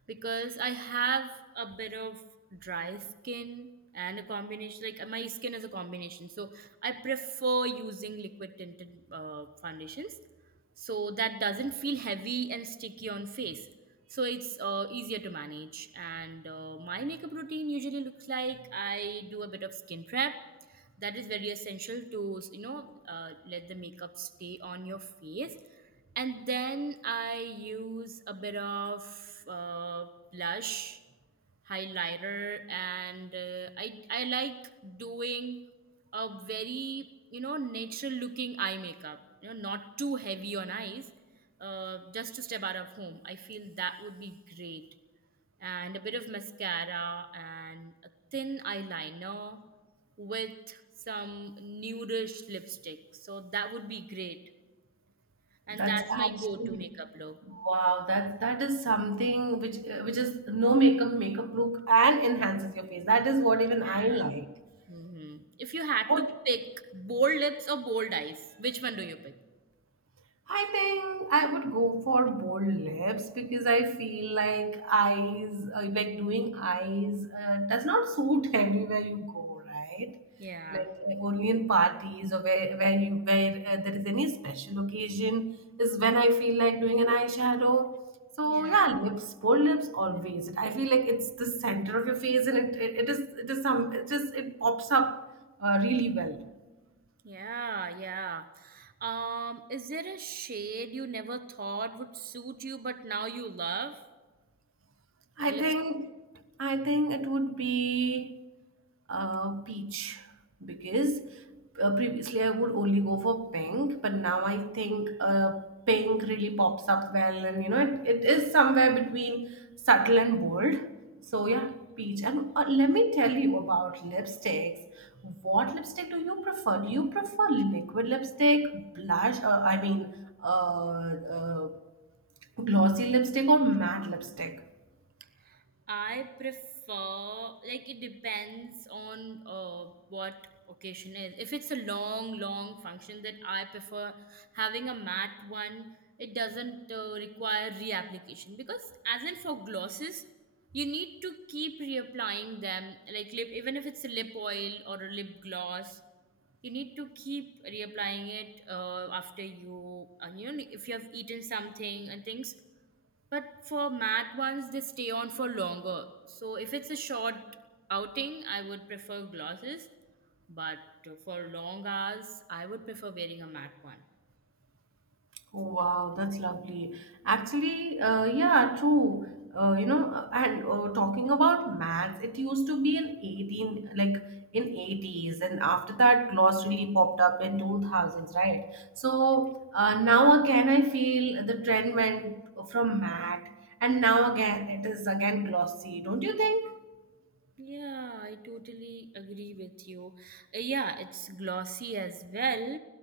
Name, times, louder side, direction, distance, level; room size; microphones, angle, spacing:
voice 1, 0.1-2.2 2.5-3.7 3.9-10.1 10.8-13.7 14.1-20.4 20.7-25.5 26.2-31.0 31.7-35.6 36.1-41.1 41.6-44.8 45.6-47.9 48.3-49.6 50.2-50.8 51.1-54.4 55.7-57.4 63.8-64.3 64.9-66.6 66.9-69.3 80.4-80.9 87.1-87.2 88.5-88.8 97.2-104.0 105.4-105.7 122.1-122.2 135.5-135.6 135.9-136.6 136.9-140.4 140.7-145.9 146.2-150.2 150.7-156.0 156.6-162.5 163.3-167.4 167.9-169.9 170.5-174.0 197.6-202.8, right 5 dB, 45° right, 0.8 m, -36 dB
voice 2, 55.7-56.8 57.5-64.5 66.1-66.3 70.5-80.1 80.7-88.0 88.4-95.3 95.6-96.4 105.4-106.1 106.6-108.4 109.1-110.2 110.6-111.3 111.8-120.9 121.3-131.8 132.6-134.6 175.5-193.5 193.8-196.7, right 2 dB, 65° right, 1.0 m, -27 dB
25.0 x 18.0 x 6.5 m
head